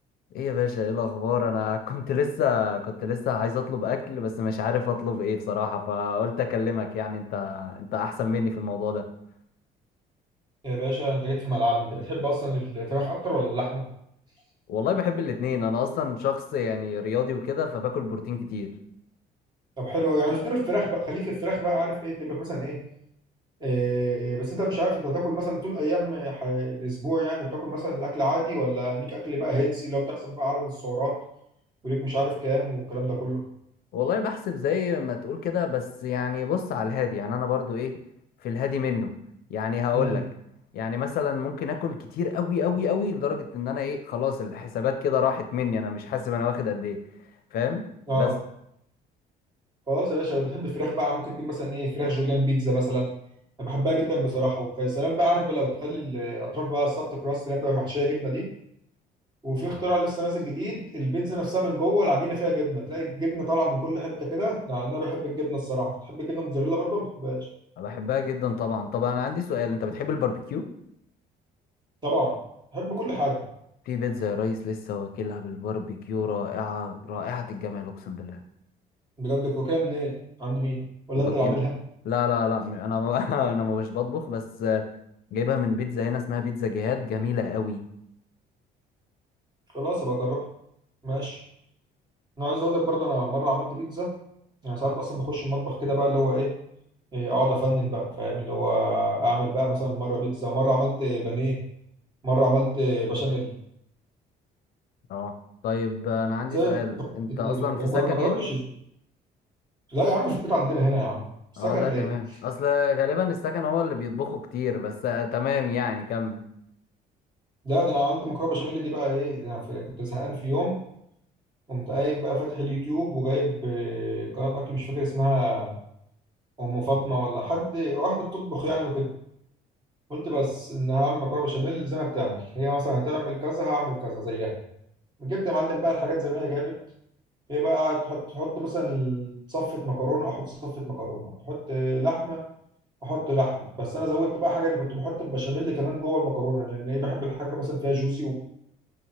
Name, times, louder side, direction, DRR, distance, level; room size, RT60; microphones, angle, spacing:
voice 1, 0.3-9.1 14.7-18.7 33.9-37.9 38.4-39.1 39.5-40.2 40.7-47.0 47.5-47.8 48.1-48.3 67.8-70.7 73.9-78.4 81.1-81.6 82.0-84.8 85.3-87.8 105.1-105.3 105.6-108.4 111.6-116.4, left 6 dB, 65° left, 6 dB, 0.5 m, -28 dB
voice 2, 10.6-13.8 19.8-22.8 23.6-31.1 31.8-33.4 39.9-40.2 48.1-48.3 49.9-53.1 53.6-58.5 59.4-67.4 72.0-72.3 72.7-73.4 79.2-80.8 81.1-81.7 89.7-90.4 91.0-91.4 92.4-94.1 94.6-96.5 97.1-101.6 102.2-103.5 106.5-106.8 107.3-108.6 109.9-111.3 111.6-112.1 117.6-120.8 121.7-125.7 126.6-129.1 130.1-134.5 135.2-136.7 137.5-142.4 143.0-148.3, equal, 25° right, -3 dB, 1.5 m, -27 dB
5.0 x 2.9 x 2.8 m, 0.73 s
cardioid pair, 110°, 17 cm